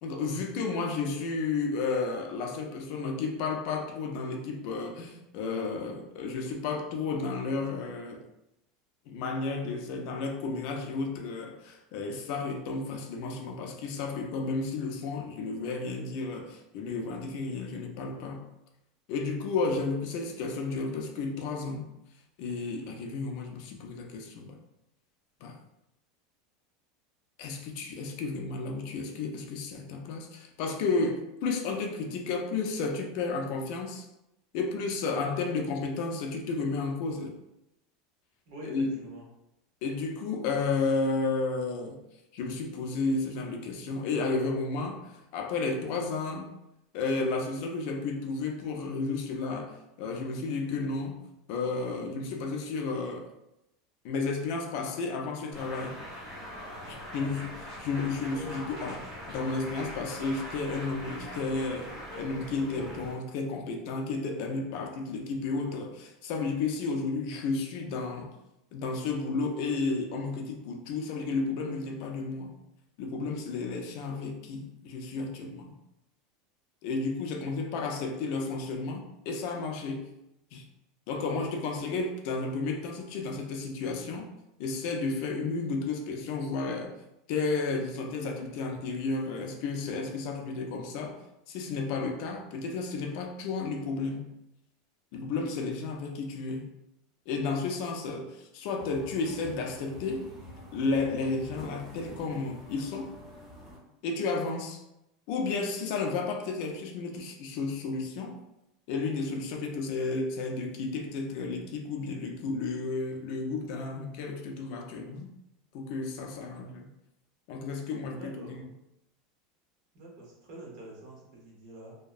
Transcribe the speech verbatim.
Donc, vu que moi, je suis euh, la seule personne qui parle pas trop dans l'équipe, euh, euh, je suis pas trop dans leur euh, manière de faire, dans leur commérage et autres, euh, euh, ça retombe facilement sur moi parce qu'ils savent que quoi, même s'ils le font, je ne vais rien dire, euh, je ne revendique rien, je ne parle pas. Et du coup, euh, j'ai- cette situation dure presque trois ans. Et arrivé un moment, je me suis posé la question, bah, bah, est-ce que tu, est-ce que vraiment là où tu es, est-ce que, est-ce que c'est à ta place? Parce que plus on te critique, plus tu perds en confiance et plus en termes de compétences, tu te remets en cause. Oui, Et, effectivement. et du coup, euh, je me suis posé ce genre de questions et arrivé un moment, après les trois ans, euh, la solution que j'ai pu trouver pour résoudre cela, euh, je me suis dit que non, euh, je me suis basé sur euh, mes expériences passées avant ce travail. Je me, je me- je me suis dit que ah, dans mon expérience passée, j'étais un homme, j'étais un homme qui était bon, très compétent, qui était aimé par toute l'équipe et autres. Ça veut dire que si aujourd'hui je suis dans, dans ce boulot et on me critique pour tout, ça veut dire que le problème ne vient pas de moi. Le problème, c'est les, les gens avec qui je suis actuellement. Et du coup, j'ai commencé par accepter leur fonctionnement et ça a marché. Donc, euh, moi, je te conseillerais, dans le premier temps, si tu es dans cette situation, essaie de faire une introspection, voir euh, tes, quelles sont tes activités antérieures. euh, Est-ce que c'est, est-ce que ça peut être comme ça? Si ce n'est pas le cas, peut-être que ce n'est pas toi le problème. Le problème, c'est les gens avec qui tu es. Et dans ce sens, euh, soit euh, tu essaies d'accepter les, les gens là, tels comme ils sont, et tu avances. Ou bien, si ça ne va pas, peut-être réfléchir une autre so- solution. Et l'une des solutions, peut-être, c'est c'est de quitter peut-être l'équipe ou bien le, grou- le, le groupe dans lequel tu te trouves actuellement pour que ça s'arrange. Donc, est-ce que moi, je peux te D'accord. dire? D'accord, c'est très intéressant ce que tu dis là.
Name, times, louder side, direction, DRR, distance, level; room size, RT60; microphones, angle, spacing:
voice 1, 0.0-8.2 9.1-18.4 19.1-21.9 22.4-24.6 25.4-25.6 27.4-34.1 34.5-37.4 38.6-39.0 39.8-42.0 42.3-46.5 46.9-51.2 51.5-53.3 54.0-56.0 56.9-57.5 57.8-68.3 68.7-72.5 73.0-75.7 76.8-80.1 80.5-80.6 81.1-84.3 84.6-86.9 87.3-91.2 91.5-94.3 95.1-96.7 97.3-100.3 100.7-103.1 104.0-104.8 105.3-108.3 108.9-115.3 115.7-116.9 117.5-118.7, left 3 dB, 55° left, 2 dB, 0.4 m, -32 dB
voice 2, 38.5-39.2 118.2-118.6 119.9-122.0, right 1 dB, 55° right, -3 dB, 0.9 m, -46 dB
sound 1, 55.5-63.1, equal, 30° right, 1.4 m, -42 dB
sound 2, 98.8-103.8, left 1 dB, ahead, 0.6 m, -47 dB
2.6 x 2.1 x 2.4 m, 0.87 s
supercardioid pair, 155°, 0 cm